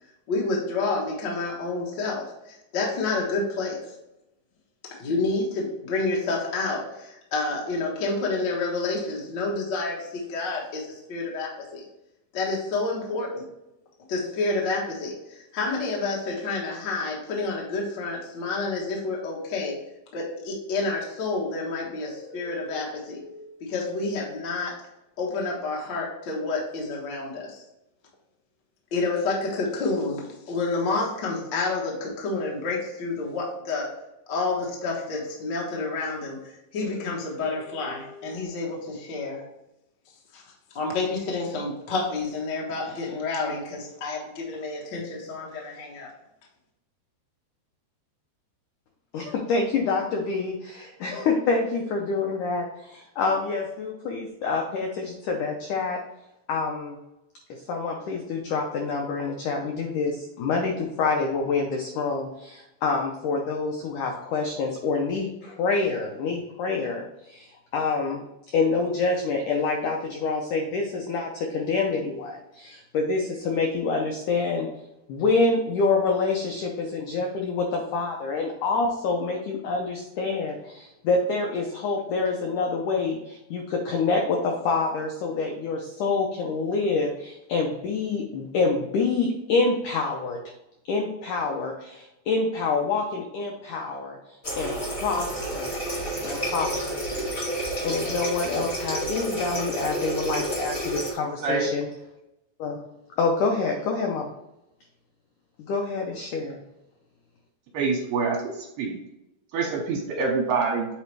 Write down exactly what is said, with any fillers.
We withdraw, become our own self. That's not a good place. You need to bring yourself out. Uh, you know, Kim put in their Revelations, no desire to see God is a spirit of apathy. That is so important, the spirit of apathy. How many of us are trying to hide, putting on a good front, smiling as if we're okay, but in our soul there might be a spirit of apathy because we have not opened up our heart to what is around us. You know, it's like a cocoon. When the moth comes out of the cocoon and breaks through the what the all the stuff that's melted around him, he becomes a butterfly and he's able to share. I'm babysitting some puppies and they're about getting rowdy because I haven't given them any attention, so I'm going to hang up. Thank you, Doctor B. Thank you for doing that. Um, yes, do please uh, pay attention to that chat. Um, if someone please do drop the number in the chat. We do this Monday through Friday when we're in this room. Um, for those who have questions or need prayer, need prayer. Um, and no judgment. And like Doctor Jerome said, this is not to condemn anyone, but this is to make you understand when your relationship is in jeopardy with the Father, and also make you understand that there is hope. There is another way you could connect with the Father so that your soul can live and be and be empowered, empowered, empowered, walking in power and prosper and prosper. And if no one else has any value add, they would like to add to this conversation. Well, oh, go ahead. Go ahead, Mom. Go ahead and share. Space where I could speak. Grace and peace to everybody.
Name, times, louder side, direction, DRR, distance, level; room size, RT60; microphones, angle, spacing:
voice 1, 0.3-3.8 5.0-11.8 12.3-13.4 14.1-19.7 20.1-24.8 25.2-27.6 28.9-33.9 34.3-39.4 40.3-40.4 40.7-46.1, left 3 dB, 70° left, -2 dB, 1.0 m, -29 dB
voice 2, 49.1-56.0 56.5-57.0 57.5-68.2 68.5-74.7 75.1-90.4 90.9-94.2 94.6-95.8 96.2-97.0 97.8-101.9 102.6-102.8 103.2-104.3 105.6-106.6, left 4 dB, 90° left, 1 dB, 1.7 m, -27 dB
Water tap faucet, 94.4-101.1, right 1 dB, 30° left, 1.5 m, -30 dB
voice 3, 107.7-109.0 109.5-110.9, right 4 dB, 70° right, -1 dB, 2.5 m, -26 dB
7.9 x 4.1 x 3.3 m, 0.89 s
omnidirectional pair, 4.5 m